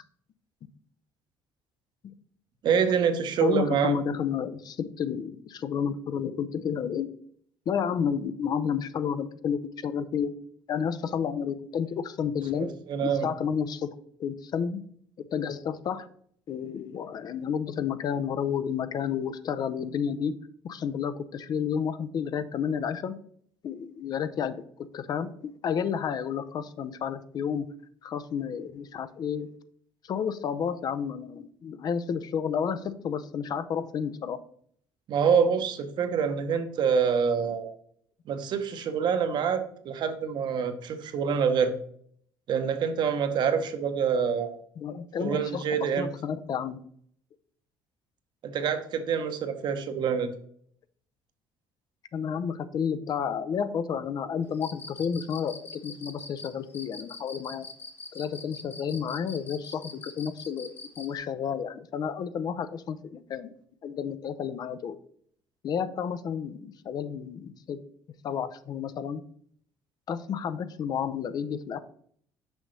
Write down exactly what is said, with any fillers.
ايه دنيا الشغل بقول لك يا محمد معاك؟ يا اخي أنا سبت الشغلانه الحره اللي كنت فيها ايه. لا يا عم، المعامله مش حلوه قد كده اللي كنت شغال فيها. يعني يا اسطى صلى على النبي، كنت اجي اقسم بالله من الساعه السلام. تمانية الصبح في السنه، كنت اجي استفتح ويعني انضف المكان واروق المكان واشتغل والدنيا دي. اقسم بالله كنت اشيل يوم واحد دي لغايه تمانية العشاء. ويا ريت يعني كنت فاهم اقل حاجه يقول لك خصم مش عارف في يوم، خصم مش عارف ايه. شغل استعباط يا عم. أنا عايز اسيب الشغل او انا سبته بس مش عارف اروح فين بصراحه. ما هو بص، الفكرة إنك أنت ما تسيبش شغلانة معاك لحد ما تشوف شغلانة غيرها، لأنك أنت ما تعرفش بقى كلامك شغلانة صح جاية دي بس انا إمتى. اتخنقت يا عم. أنت قعدت قد إيه مثلا فيها الشغلانة دي؟ انا يا عم خدت لي بتاع ليا فتره. يعني انا انت واحد كافيه، مش انا اكيد مش انا بس اللي شغال فيه. يعني انا حوالي معايا ثلاثه تاني شغالين معايا غير صاحب الكافيه نفسه اللي هو مش شغال. يعني فانا اقدم واحد اصلا في المكان، اقدم من الثلاثه اللي معايا دول. ليا بتاع مثلا شغال ست سبع شهور مثلا. بس ما حبيتش المعامله، بيجي في الاخر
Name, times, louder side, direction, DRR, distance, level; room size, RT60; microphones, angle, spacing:
voice 1, 2.6-3.9 12.6-13.3 35.1-37.7 38.3-41.7 42.5-44.6 45.2-46.1 48.4-50.3, right 7 dB, 60° right, 8 dB, 0.9 m, -26 dB
voice 2, 3.4-7.1 7.7-10.3 10.7-12.7 13.0-13.9 14.2-14.8 15.3-16.1 16.5-20.4 20.6-23.2 23.6-27.7 28.0-29.5 30.0-34.4 44.8-46.8 52.1-57.7 58.1-63.5 63.8-65.0 65.6-67.8 68.2-69.2 70.1-71.8, left 7 dB, 50° left, 12 dB, 0.6 m, -31 dB
Cricket, 54.5-61.1, left 3 dB, 25° left, 1.2 m, -43 dB
6.3 x 5.4 x 3.2 m, 0.62 s
supercardioid pair, 90°, 9 cm